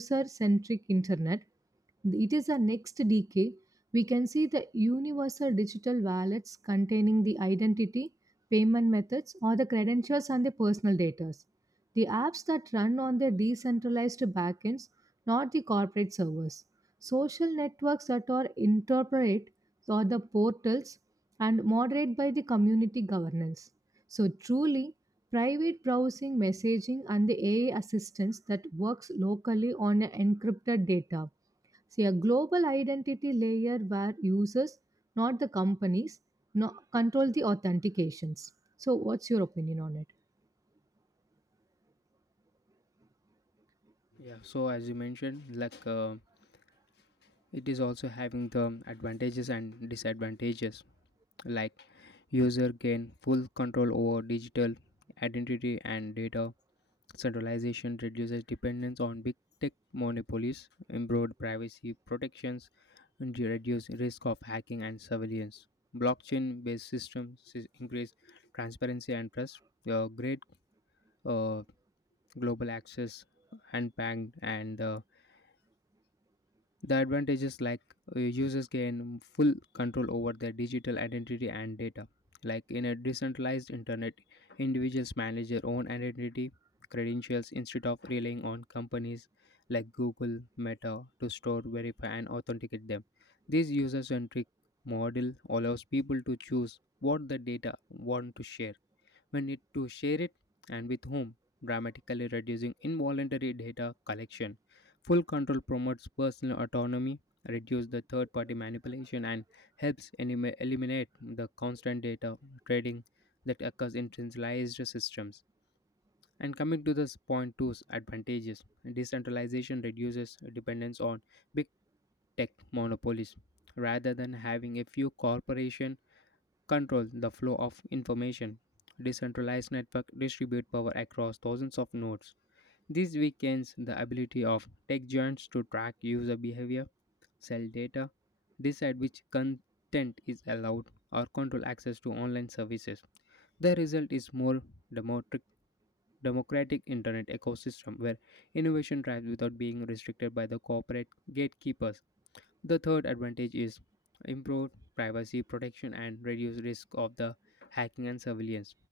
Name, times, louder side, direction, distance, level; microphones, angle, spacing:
voice 1, 0.0-1.4 2.0-3.6 3.9-8.1 8.5-11.4 12.0-14.9 15.3-16.6 17.0-19.5 19.9-21.0 21.4-23.7 24.1-24.9 25.3-31.3 32.0-34.8 35.2-36.2 36.5-38.5 38.8-40.0, right 1 dB, 15° right, 0.4 m, -29 dB
voice 2, 44.2-46.2 47.5-50.8 51.4-51.7 51.9-54.8 55.2-56.5 57.2-59.3 59.6-62.7 63.2-65.6 65.9-69.6 69.8-70.4 71.2-71.6 72.3-73.2 73.6-75.0 76.8-77.8 78.1-82.1 82.4-84.1 84.5-86.5 86.9-89.2 89.7-93.0 93.5-94.4 94.8-98.7 99.3-100.3 100.7-101.3 101.6-104.6 105.1-107.2 107.4-113.0 113.4-115.4 116.4-121.2 121.5-121.6 122.4-123.3 123.8-126.0 126.7-128.6 129.0-132.3 132.9-136.9 137.4-138.1 138.6-139.6 139.9-140.8 141.1-143.0 143.6-145.4 146.2-152.0 152.6-153.8 154.2-154.7 155.0-157.3 157.7-158.7, left 2 dB, 55° left, 1.3 m, -34 dB
head